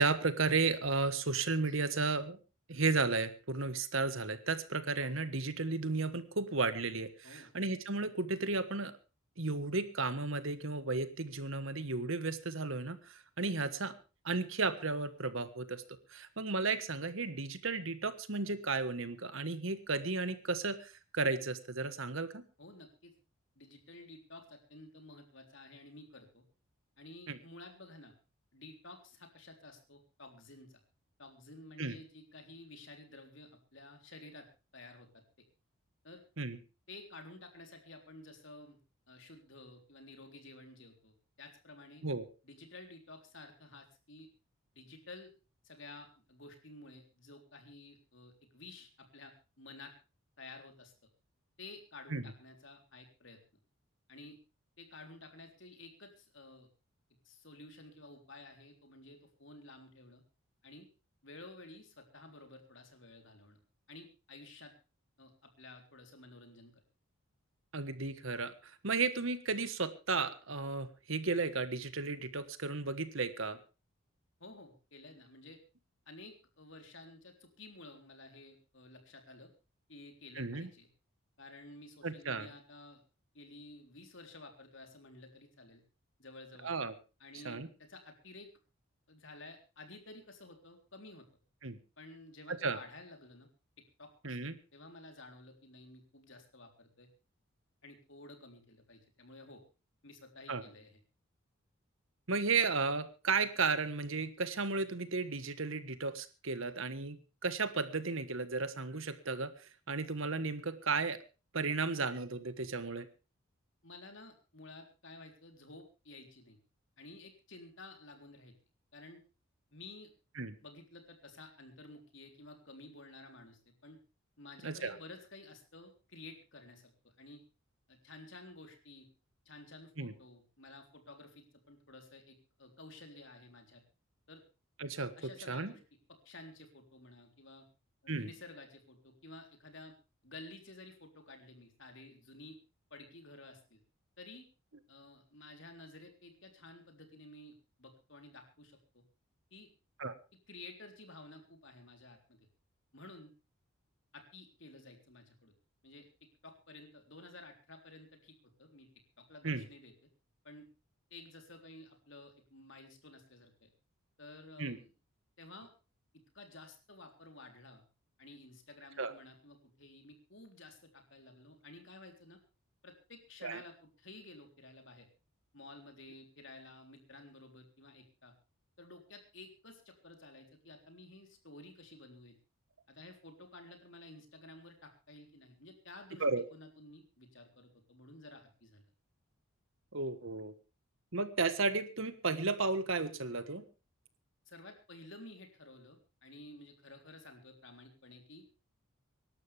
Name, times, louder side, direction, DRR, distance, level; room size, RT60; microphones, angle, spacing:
voice 1, 0.0-2.4 2.7-8.9 9.4-13.9 14.2-15.8 16.1-22.4 27.3-27.4 31.8-31.9 36.4-36.6 42.0-42.3 52.1-52.2 67.7-68.5 68.8-73.6 80.4-80.7 82.0-82.5 86.6-86.9 87.4-87.7 91.6-91.8 92.5-92.8 94.2-94.5 100.5-100.6 102.3-107.2 107.4-109.5 109.9-111.2 111.5-113.1 120.4-120.6 124.6-124.9 130.0-130.1 134.8-135.1 135.5-135.7 138.1-138.3 150.0-150.1 159.4-159.6 164.6-164.8 169.0-169.1 173.4-173.6 186.2-186.4 189.9-190.5 191.1-193.6, right 3 dB, 65° right, 12 dB, 1.5 m, -34 dB
voice 2, 22.6-23.1 23.6-26.4 27.0-28.1 28.5-30.8 31.2-34.5 34.7-35.2 36.0-36.2 36.9-38.8 39.1-42.0 42.4-44.3 44.8-45.3 45.6-49.9 50.4-50.9 51.6-53.4 54.1-54.4 54.8-56.7 57.2-60.2 60.6-60.9 61.2-63.6 63.9-64.7 65.2-66.7 74.4-75.6 76.1-79.5 79.9-80.9 81.4-83.0 83.3-85.8 86.2-86.7 87.2-88.5 89.1-91.3 92.0-93.5 93.8-97.1 97.8-99.6 100.0-101.0 113.8-116.6 117.0-118.5 118.9-119.2 119.7-120.1 120.6-124.0 124.4-126.9 127.2-127.4 127.9-129.1 129.5-133.8 134.3-134.4 135.2-135.8 136.1-137.7 138.0-139.9 140.2-142.6 142.9-143.8 144.2-144.5 144.9-149.0 149.5-149.7 150.5-152.4 152.9-153.3 154.1-155.5 155.8-156.1 156.4-158.9 159.2-159.9 160.4-160.7 161.1-163.7 164.2-164.9 165.4-165.7 166.3-167.8 168.2-172.4 172.8-175.1 175.5-178.3 178.8-182.4 182.9-186.3 186.5-188.8 194.5-198.4, left 2 dB, 60° left, 4 dB, 3.7 m, -53 dB
25.0 x 12.0 x 3.5 m, 0.31 s
head